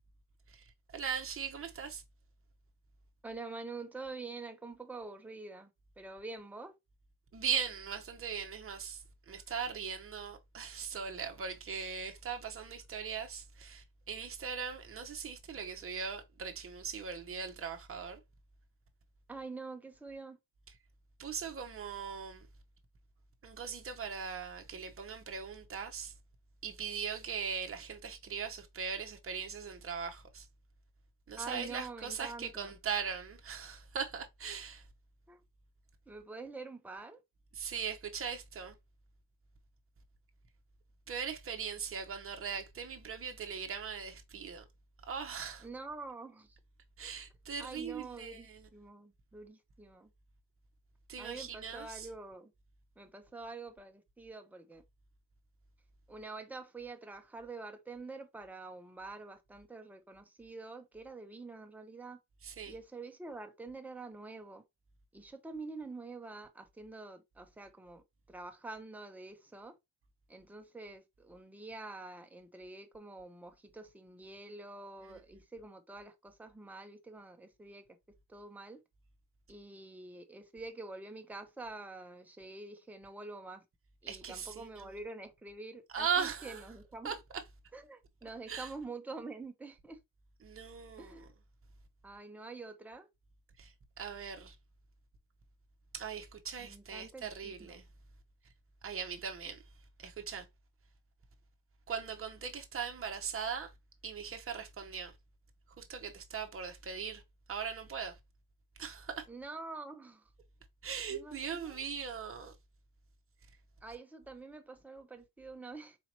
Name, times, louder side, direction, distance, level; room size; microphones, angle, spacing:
voice 1, 0.5-2.0 7.3-18.2 21.2-22.5 23.4-26.1 26.6-30.5 31.3-34.8 37.5-38.8 41.1-44.6 45.1-45.7 47.0-48.7 51.1-52.1 62.4-62.7 75.1-75.2 84.1-84.9 85.9-86.6 87.0-87.2 88.5-88.7 90.4-91.2 93.6-94.6 95.9-97.8 98.8-99.6 100.0-100.5 101.9-103.7 104.0-105.1 105.8-107.2 107.5-108.2 108.8-109.3 110.8-112.5, right 6 dB, 30° right, 0.9 m, -39 dB
voice 2, 3.2-6.8 19.3-20.4 31.4-32.7 35.3-35.4 36.1-37.2 45.6-46.6 47.6-50.1 51.2-52.5 53.0-54.8 56.1-62.2 62.7-64.6 65.1-68.0 68.3-69.8 70.3-77.8 78.3-78.8 79.5-83.6 84.0-87.1 87.7-90.0 91.0-91.3 92.0-93.1 96.6-97.8 109.3-110.3 111.1-111.8 113.8-116.0, right 3 dB, 5° right, 0.7 m, -46 dB
4.2 x 2.8 x 2.9 m
cardioid pair, 100°, 43 cm